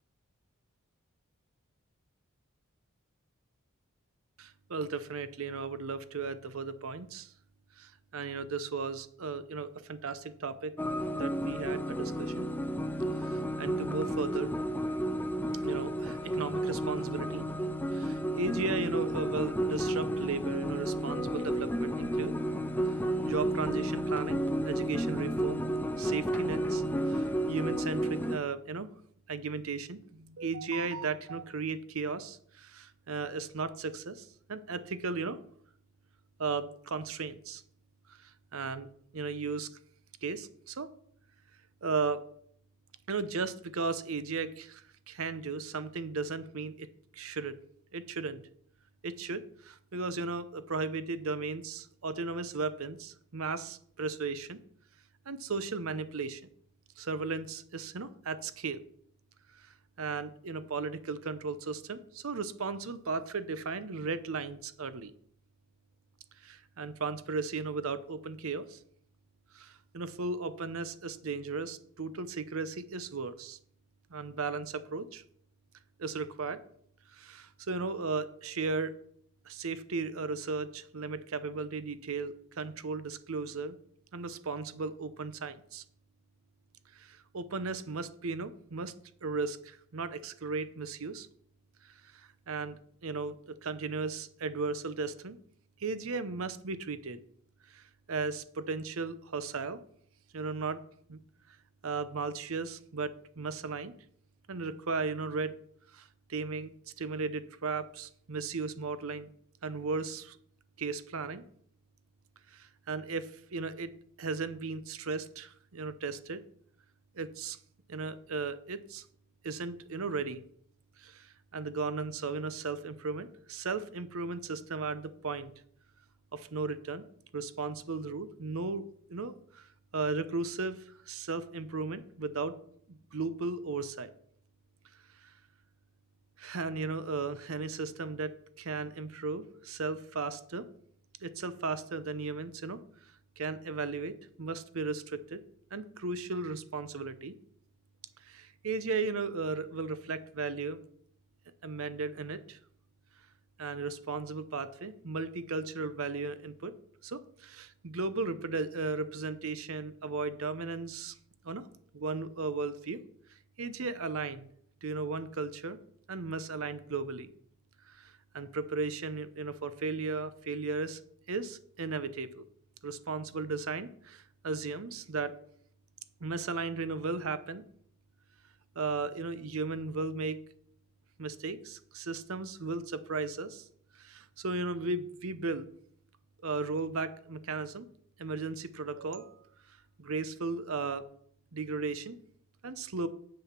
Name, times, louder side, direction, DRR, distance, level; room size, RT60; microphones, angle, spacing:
voice 1, 4.4-7.3 7.8-10.7 11.1-12.5 13.2-14.6 15.6-17.5 17.9-22.3 22.9-25.6 26.0-28.9 29.3-35.4 36.4-37.6 38.1-38.9 39.1-39.7 40.2-40.9 41.8-42.2 43.1-46.9 47.1-47.6 47.9-48.4 49.0-54.6 55.3-56.4 57.0-58.8 59.6-59.7 60.0-65.1 66.4-68.8 69.5-73.6 74.1-75.2 76.0-76.6 77.1-79.0 79.4-83.8 84.1-85.8 86.9-88.9 89.2-91.3 91.8-95.4 95.8-97.2 97.7-99.8 100.3-100.8 101.1-101.2 101.8-103.9 104.5-105.6 105.9-106.7 107.0-109.3 109.6-110.4 110.8-111.4 112.5-113.9 114.2-116.4 117.1-117.6 117.9-119.1 119.4-120.4 121.0-125.5 126.3-127.0 127.3-129.7 129.9-130.8 131.1-132.5 132.9-134.1 135.2-135.3 136.4-140.7 141.2-142.8 143.4-144.1 144.4-145.4 145.7-147.3 148.2-150.8 151.6-152.6 153.6-156.7 157.0-161.2 161.4-161.7 161.9-163.0 163.6-164.5 164.8-165.8 166.1-167.3 167.9-171.0 171.3-172.4 172.8-175.3 176.2-177.6 178.8-180.4 181.2-183.7 184.0-185.7 186.4-187.9 188.2-189.5 190.0-191.0 191.5-192.2 192.6-193.1, right 4 dB, 75° right, 13 dB, 0.7 m, -36 dB
Piano Echo, 10.8-28.4, right 1 dB, 10° left, 0.4 m, -32 dB
7.8 x 6.9 x 5.9 m, 0.63 s
head